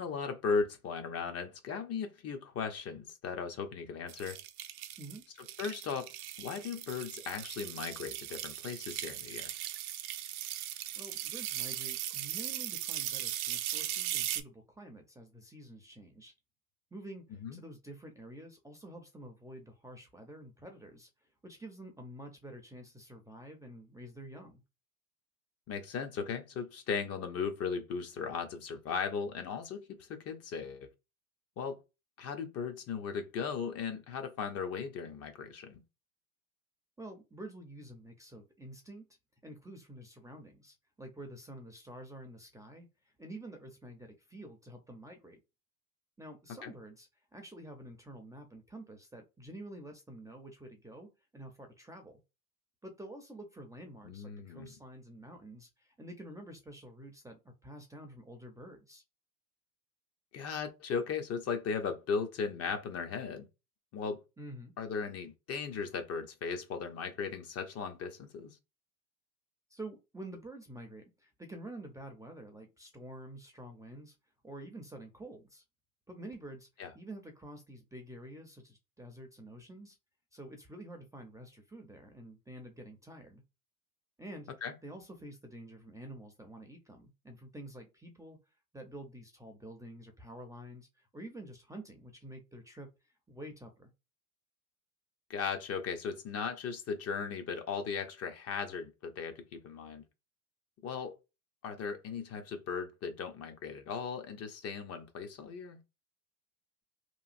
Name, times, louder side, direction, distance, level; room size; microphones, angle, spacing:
voice 1, 0.0-4.4 5.4-6.1 6.4-9.5 17.4-17.6 25.7-30.9 31.6-31.8 32.2-35.8 46.6-46.7 54.0-54.7 60.3-63.5 63.9-64.2 64.8-68.6 76.8-76.9 84.6-84.7 95.3-100.0 100.8-101.2 101.6-105.8, left 5 dB, 35° left, 0.6 m, -37 dB
sound 1, 4.1-14.4, right 12 dB, 70° right, 0.6 m, -38 dB
voice 2, 11.0-16.3 16.9-21.1 21.4-24.6 37.0-39.0 39.4-45.4 46.2-52.2 52.8-59.0 64.4-64.7 69.7-74.2 74.4-75.6 76.1-76.7 76.9-80.0 80.3-83.4 84.2-84.5 84.8-88.4 88.7-93.9, right 1 dB, 5° right, 0.5 m, -48 dB
3.0 x 2.4 x 2.5 m
hypercardioid pair, 90°, 44 cm